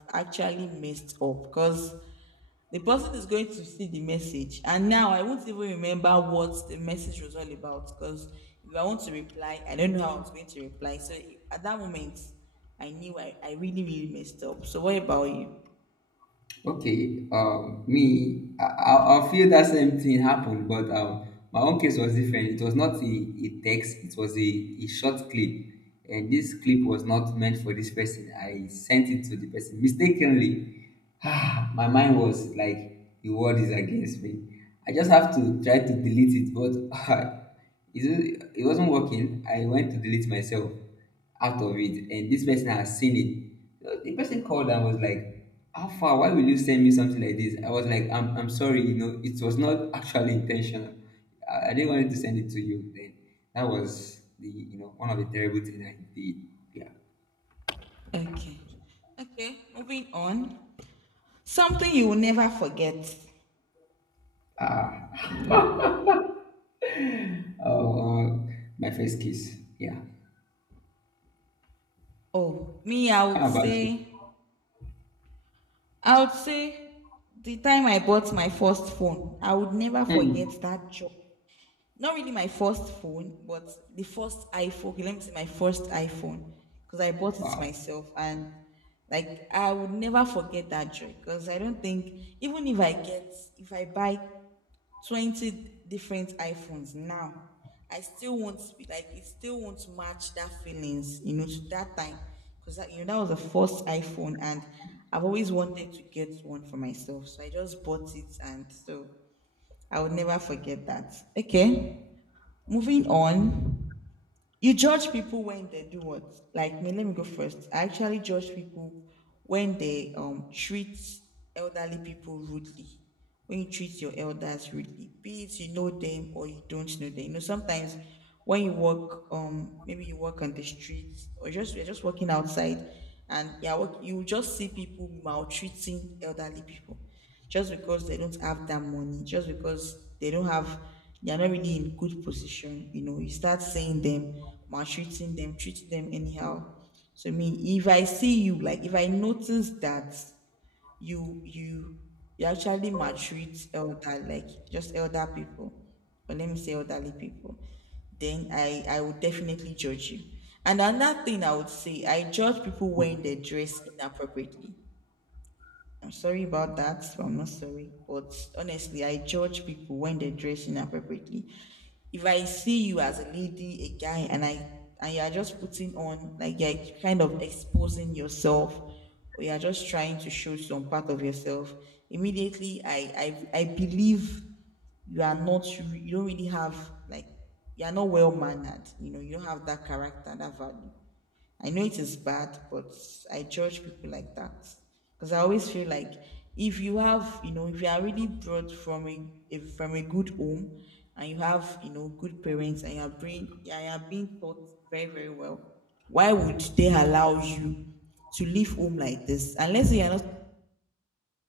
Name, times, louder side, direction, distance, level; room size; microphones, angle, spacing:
voice 1, 0.1-1.9 2.7-8.2 8.7-11.2 11.5-12.1 12.8-15.5 58.1-58.8 59.4-60.5 61.5-63.1 65.3-65.6 72.3-72.6 72.8-74.0 76.0-76.8 77.4-81.1 82.0-83.6 83.9-86.4 86.9-88.5 89.1-92.0 92.4-93.2 93.6-94.2 95.0-95.6 95.9-97.3 97.9-98.6 98.9-99.0 99.4-102.2 102.7-104.9 105.1-105.9 106.1-109.1 109.9-111.0 111.4-111.8 112.7-113.8 114.6-116.2 116.5-118.9 119.5-121.2 121.6-122.8 123.5-127.9 128.5-131.0 131.4-132.8 133.3-137.0 137.5-139.9 140.2-140.8 141.2-144.3 144.7-146.6 147.2-150.2 151.0-151.9 152.4-154.4 154.7-155.7 156.3-157.5 158.2-160.2 160.6-164.5 166.0-171.8 172.1-174.6 175.0-178.8 179.4-181.7 182.1-184.4 185.1-187.2 187.8-190.9 191.6-194.5 195.2-196.1 196.6-200.7 201.2-204.5 204.9-205.6 206.1-207.7 208.3-210.2, right 1 dB, 30° right, 2.2 m, -29 dB
voice 2, 16.6-25.6 26.0-30.7 31.2-32.9 33.2-34.5 34.9-37.4 37.9-40.8 41.4-43.4 43.8-45.3 45.7-51.0 51.4-53.1 53.5-54.1 54.4-56.4 56.7-56.9 64.6-66.4 66.8-70.1 73.3-73.8 80.1-80.4 87.4-87.6 152.9-153.2 208.2-208.4, left 1 dB, 20° left, 1.3 m, -25 dB
24.0 x 23.5 x 9.9 m
head